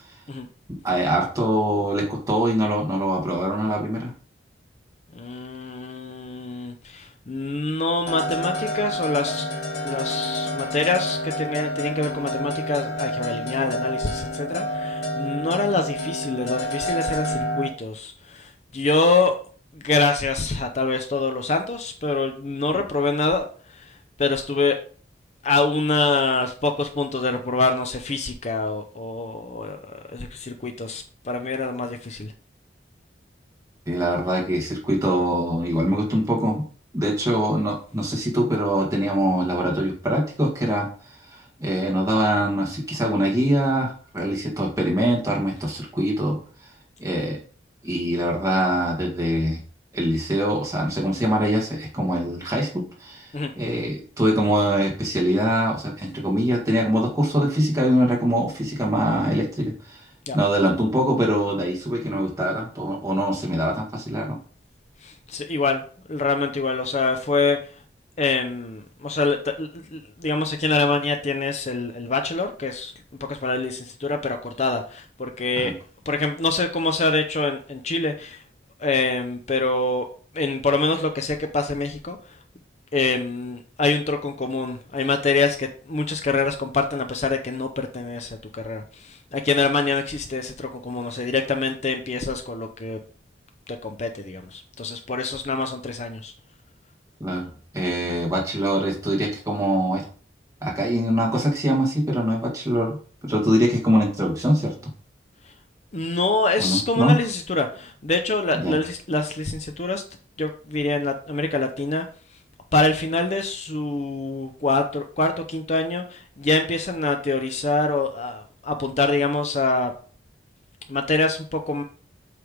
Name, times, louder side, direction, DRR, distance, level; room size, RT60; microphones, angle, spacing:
voice 1, 0.7-4.1 33.9-36.6 36.9-46.4 47.0-47.4 47.8-49.6 49.9-53.3 53.6-60.0 60.3-64.4 75.6-75.7 97.2-100.0 100.6-104.9 106.6-107.2 108.5-108.8, equal, 20° right, -2 dB, 1.9 m, -23 dB
voice 2, 5.1-9.5 9.8-19.3 19.7-23.5 23.7-24.8 25.4-29.8 30.1-32.3 53.3-53.5 60.3-60.4 65.0-65.8 66.1-67.6 68.2-72.9 73.3-75.7 76.1-78.4 78.8-80.1 80.3-82.4 82.9-93.0 93.8-96.3 105.9-110.0 110.4-112.1 112.7-119.9 120.9-121.8, left 3 dB, 40° left, 6 dB, 0.6 m, -25 dB
sound 1, 8.1-17.7, equal, 70° left, 1.5 m, -28 dB
7.9 x 3.4 x 5.0 m, 0.43 s
head